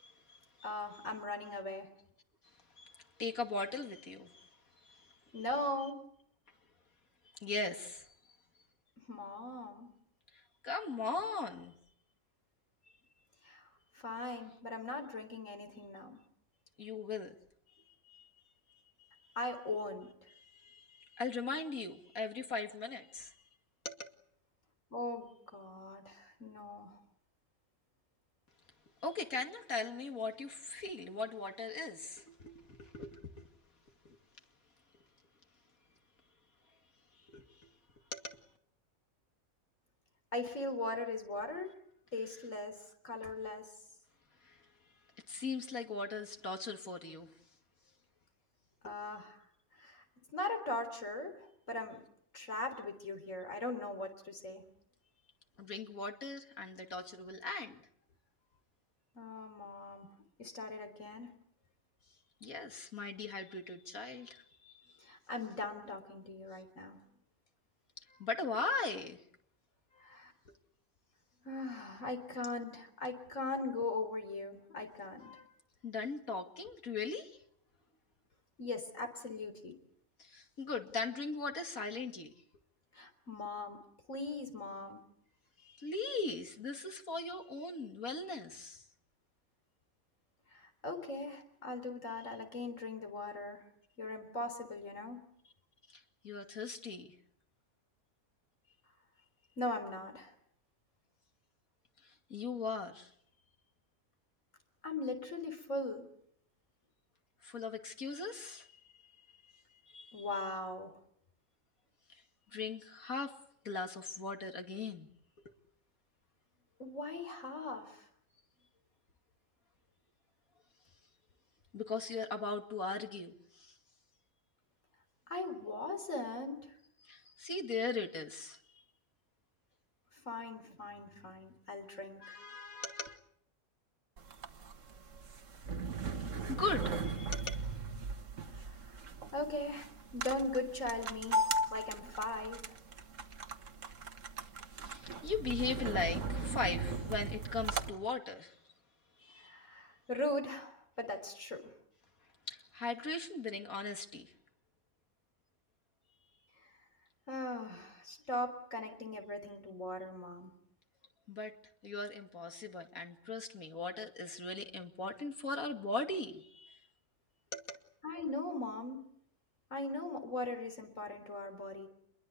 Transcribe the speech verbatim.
Uh, I'm running away. Take a bottle with you. No, Yes. mom. Come on. Fine, but I'm not drinking anything now. You will. I won't. I'll remind you every five minutes. Oh God, no. Okay, can you tell me what you feel, what water is? I feel water is water, tasteless, colorless. It seems like water is torture for you. Uh, it's not a torture, but I'm trapped with you here. I don't know what to say. Drink water and the torture will end. Oh, mom, you started again. Yes, my dehydrated child. I'm done talking to you right now. But why? I can't. I can't go over you. I can't. Done talking? Really? Yes, absolutely. Good, then drink water silently. Mom, please, mom. Please, this is for your own wellness. Okay, I'll do that. I'll again drink the water. You're impossible, you know? You are thirsty. No, I'm not. You are I'm literally full. full of excuses. Wow. Drink half glass of water again. Why half? Because you are about to argue. I wasn't. See, there it is. Fine, fine, fine. I'll drink. Good. Okay, don't good child me like I'm five. You behave like five when it comes to water. Rude, but that's true. Hydration brings honesty. Ah, stop connecting everything to water, mom. But you are impossible, and trust me, water is really important for our body. I know, mom. I know water is important to our body.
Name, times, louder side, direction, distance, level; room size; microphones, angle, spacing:
voice 1, 0.0-0.7 2.8-4.5 4.8-5.2 7.4-8.1 10.3-11.7 16.8-17.3 18.0-18.3 19.1-19.2 20.4-23.3 23.8-24.1 29.0-33.5 34.0-34.2 37.3-37.7 38.1-38.4 44.4-44.6 45.3-47.3 48.8-48.9 55.6-57.8 62.4-65.0 68.1-69.2 70.0-70.1 70.5-70.6 75.2-75.5 75.8-77.4 80.2-82.3 85.6-88.8 95.9-97.1 102.0-103.1 107.4-108.7 109.9-110.3 112.1-112.2 112.5-113.4 113.6-115.1 115.4-115.5 121.7-123.7 127.0-128.8 132.2-133.2 136.2-137.8 144.8-148.6 149.2-149.5 152.5-154.3 161.3-161.5 161.8-166.8 167.5-167.8, left 4 dB, 80° left, 2.9 m, -39 dB
voice 2, 0.6-1.9 5.3-6.0 9.1-9.9 13.4-13.7 13.9-16.2 19.4-20.1 24.9-27.0 40.3-41.7 42.1-42.8 43.0-43.7 48.8-49.4 49.8-50.0 50.3-52.0 52.3-54.6 59.1-60.1 60.4-61.3 65.0-67.0 70.0-70.3 71.4-75.3 78.6-79.8 82.9-83.8 84.1-85.0 90.5-93.6 94.0-95.2 99.6-100.3 104.8-106.1 110.1-110.9 116.8-118.1 125.3-126.8 130.1-132.4 138.5-139.0 139.3-142.8 149.4-151.7 156.6-156.8 157.3-160.5 168.0-169.1 169.7-171.9, left 2 dB, 65° left, 4.2 m, -40 dB
sound 1, 134.2-147.9, right 2 dB, 65° right, 1.7 m, -38 dB
28.5 x 22.5 x 8.2 m
omnidirectional pair, 1.5 m